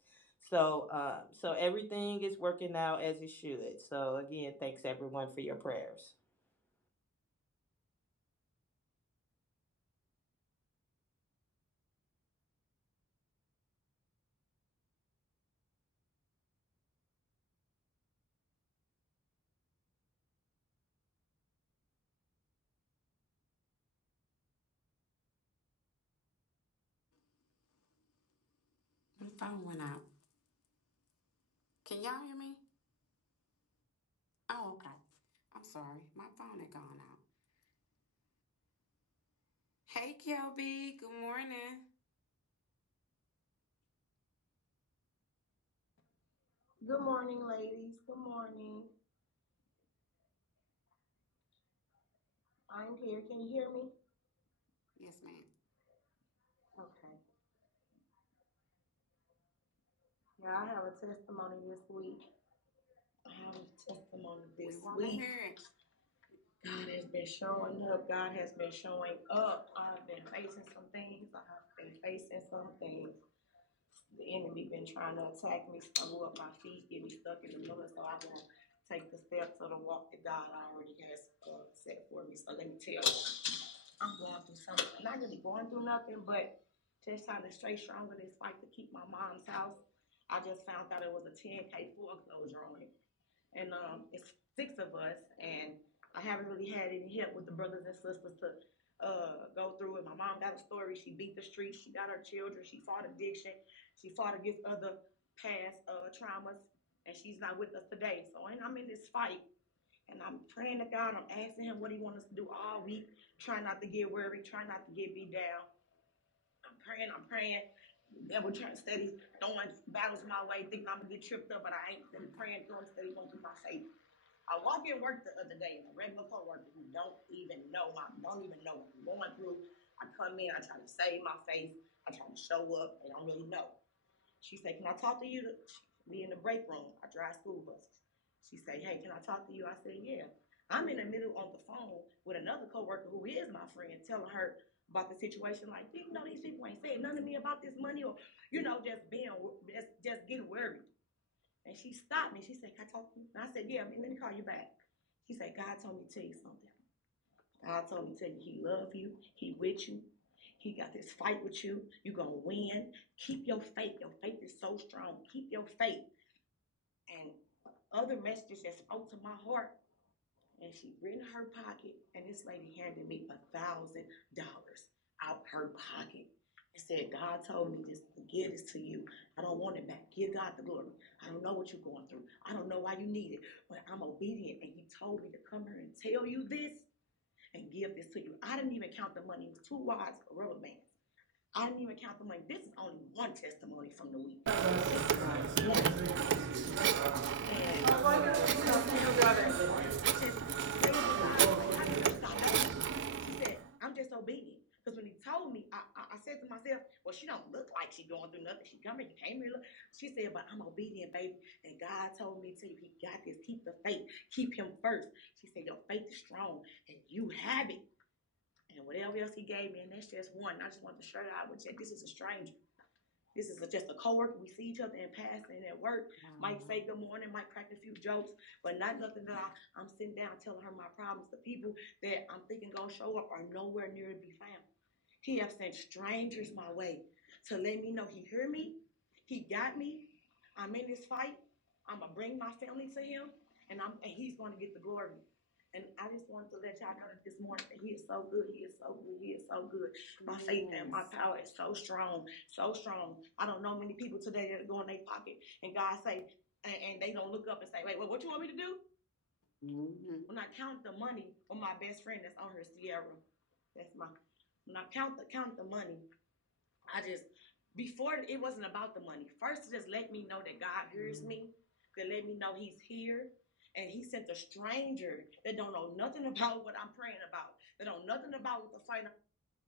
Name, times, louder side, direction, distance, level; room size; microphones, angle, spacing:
voice 1, 0.5-6.1, left 1 dB, 10° left, 1.0 m, -37 dB
voice 2, 29.2-30.0 31.9-32.6 34.5-35.0 35.5-37.2 39.9-41.8 55.0-55.4 64.6-65.7 66.3-66.4 122.2-122.5 195.1-195.7 226.2-226.7 250.2-250.9 259.6-260.4 270.9-271.3, left 4 dB, 80° left, 1.0 m, -45 dB
voice 3, 46.8-48.9 52.7-53.9 56.7-57.2 60.4-62.3 63.2-65.2 66.6-73.1 74.1-78.6 78.9-79.0 79.3-86.5 87.1-89.8 90.3-92.9 93.5-94.3 94.6-95.7 96.1-98.5 99.0-104.9 105.4-106.6 107.1-109.4 110.1-115.7 116.6-123.8 124.5-129.6 130.0-131.7 132.1-133.7 134.4-135.8 136.1-137.8 138.5-140.3 140.7-144.5 144.9-150.8 151.6-154.7 155.3-156.6 157.6-160.0 160.4-166.0 167.1-167.3 167.9-169.7 170.6-174.8 175.2-176.2 176.7-186.7 187.4-190.8 191.5-194.4 194.7-196.0 197.5-202.8 203.2-204.6 204.9-206.8 207.0-215.3 215.5-217.8 218.7-222.5 223.3-234.6 235.2-237.0 237.3-238.7 239.3-240.0 240.6-241.4 241.8-243.3 243.7-245.2 245.7-256.2 256.6-258.7 260.3-263.2 263.7-264.1 264.7-266.0 266.8-271.5 271.9-273.3 273.7-279.1, left 4 dB, 55° left, 1.0 m, -42 dB
Telephone, 194.5-203.5, right 7 dB, 55° right, 0.4 m, -31 dB
5.2 x 4.0 x 5.5 m
head